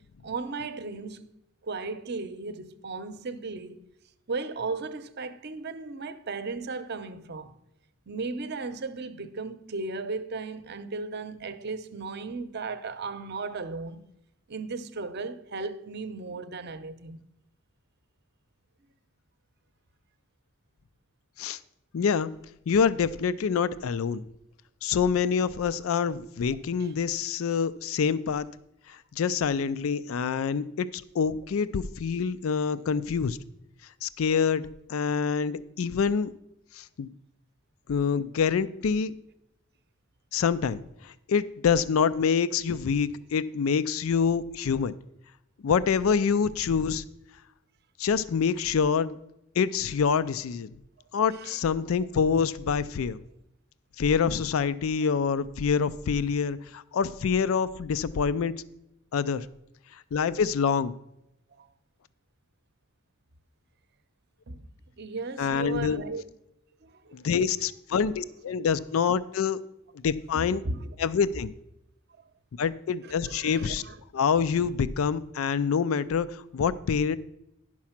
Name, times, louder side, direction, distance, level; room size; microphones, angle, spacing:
voice 1, 0.2-1.2 1.6-3.8 4.3-7.5 8.1-14.0 14.5-17.2 51.3-51.6 61.6-61.7 64.5-64.7 65.0-66.2 66.8-67.2 70.3-70.9 73.0-74.0, right 3 dB, 55° right, 0.7 m, -36 dB
voice 2, 21.9-22.3 22.7-24.2 24.8-28.5 28.9-33.4 34.0-34.6 34.9-36.3 36.7-37.1 37.9-39.1 40.3-45.0 45.6-47.0 48.0-49.2 49.6-50.7 51.1-53.2 54.0-58.5 59.1-59.5 59.9-60.9 65.4-66.0 67.1-69.6 70.0-70.6 71.0-71.5 72.6-73.8 74.1-77.2, left 6 dB, 85° left, 0.4 m, -26 dB
10.5 x 6.1 x 5.8 m
head